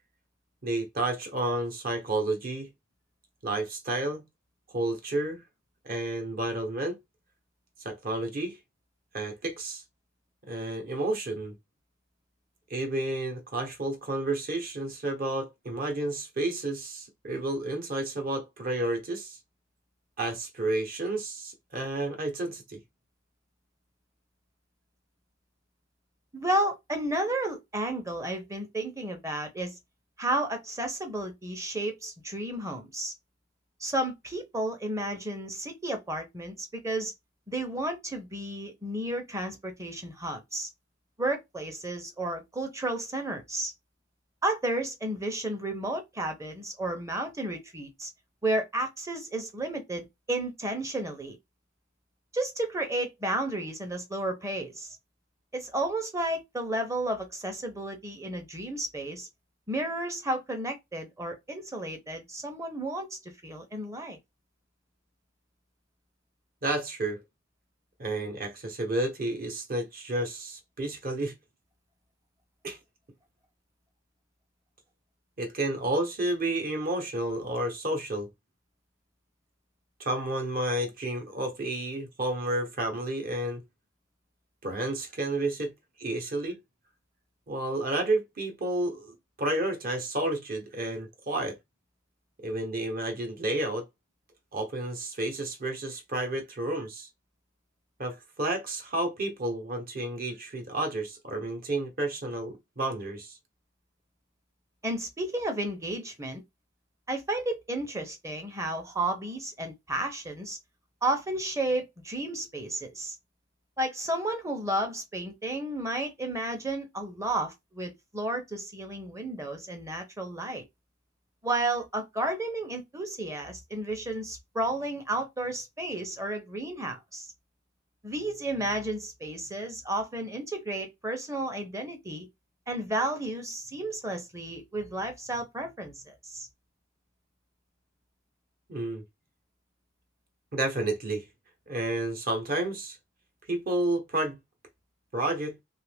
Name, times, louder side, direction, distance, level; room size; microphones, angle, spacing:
voice 1, 0.6-2.7 3.4-4.2 4.7-5.4 5.8-7.0 7.8-8.6 9.1-9.8 10.5-11.5 12.7-19.4 20.2-22.8 66.6-67.2 68.0-71.3 72.6-72.8 75.4-78.3 80.0-83.6 84.6-85.7 86.0-86.6 87.5-91.6 92.4-93.9 94.5-97.1 98.0-103.4 138.7-139.0 140.5-141.2 141.7-143.0 143.5-144.4 145.1-145.5, right 2 dB, 45° right, 0.8 m, -31 dB
voice 2, 26.3-29.8 30.2-33.1 33.8-37.1 37.5-40.7 41.2-43.7 44.4-48.1 48.4-51.4 52.3-55.0 55.5-59.3 59.7-64.2 104.8-106.4 107.1-110.6 111.0-113.2 113.8-120.6 121.4-127.3 128.0-132.3 132.7-136.5, right 1 dB, 15° right, 0.6 m, -32 dB
2.8 x 2.4 x 3.3 m
head